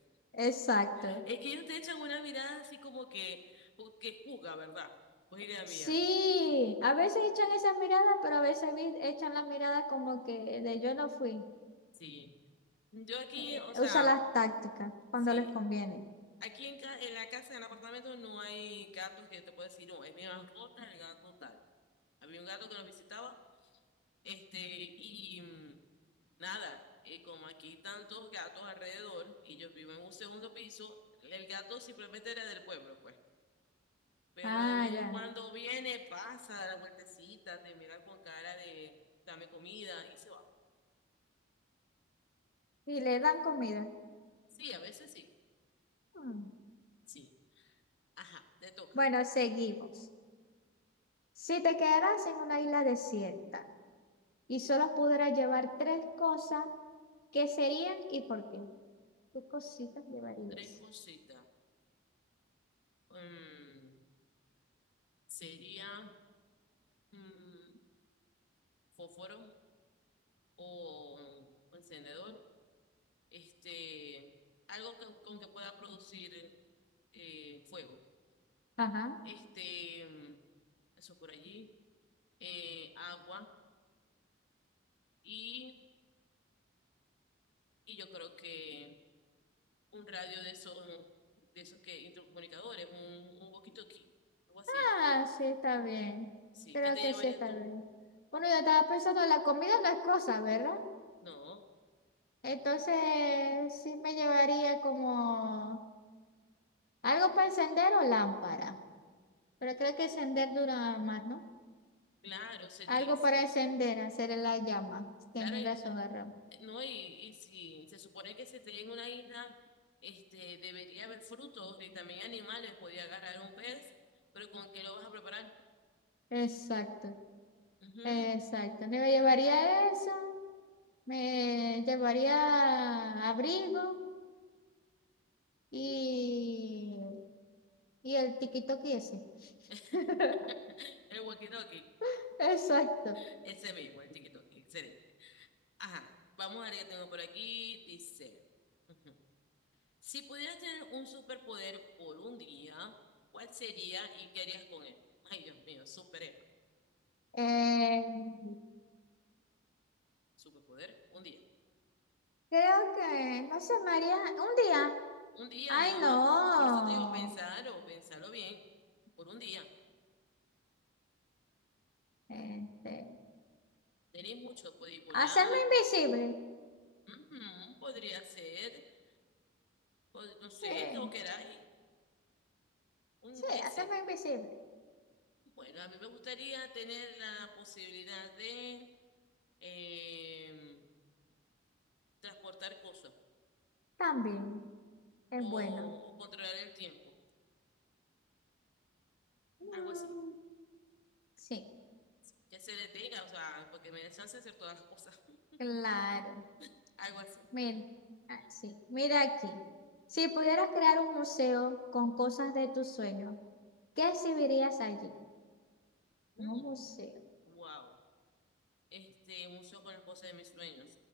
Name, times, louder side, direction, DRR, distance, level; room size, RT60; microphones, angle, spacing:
voice 1, 0.3-1.2 5.7-11.4 13.5-14.5 14.8-16.0 34.4-35.2 42.9-43.9 46.1-46.5 48.9-49.9 51.4-53.6 54.5-56.7 57.3-58.7 59.3-60.6 78.8-79.1 94.7-96.3 96.7-97.8 98.3-100.8 102.4-105.8 107.0-108.8 109.6-111.4 112.9-115.1 115.3-116.3 126.3-127.1 128.0-130.3 131.1-134.0 135.7-137.2 138.0-139.2 139.9-140.4 142.0-143.2 157.3-158.6 162.5-164.9 165.7-167.3 172.3-173.1 175.1-176.3 180.6-181.0 183.4-184.5 194.0-194.7 195.3-195.9 199.6-200.3 201.5-201.6 205.6-206.4 207.5-207.8 208.3-209.6 210.1-213.4 214.0-215.1 216.4-217.1, left 3 dB, 50° left, 6 dB, 1.5 m, -31 dB
voice 2, 1.0-4.9 5.3-5.9 12.0-12.3 12.9-14.1 15.2-15.5 16.4-21.6 22.2-23.3 24.2-25.8 26.4-33.2 34.4-38.9 39.3-40.4 44.6-45.3 47.1-47.3 47.6-47.7 48.2-48.9 60.5-61.4 63.1-64.0 65.3-66.1 67.1-67.8 69.0-69.5 70.6-72.4 73.3-74.3 74.7-76.6 77.1-78.0 79.2-80.4 81.0-81.7 82.4-83.5 85.2-85.8 87.9-88.9 89.9-91.1 91.5-94.0 94.5-94.9 96.5-97.7 101.2-101.6 112.2-113.1 115.4-115.9 116.6-119.5 120.0-123.9 124.3-125.5 127.8-128.3 139.7-140.0 140.8-141.8 143.2-145.5 145.8-146.1 146.4-148.4 149.0-149.1 150.0-152.9 153.3-155.0 155.2-156.3 160.4-161.4 165.4-166.2 166.6-168.6 169.2-169.6 174.1-175.6 177.1-178.8 180.1-181.6 183.2-183.9 185.6-188.9 189.6-190.8 192.2-193.1 195.4-197.0 199.7-200.2 202.5-205.4 206.6-206.7 207.0-207.5 216.4-216.7 217.5-217.9 218.9-221.0, left 5 dB, 65° left, 6 dB, 1.3 m, -46 dB
26.0 x 19.5 x 8.3 m, 1.5 s
head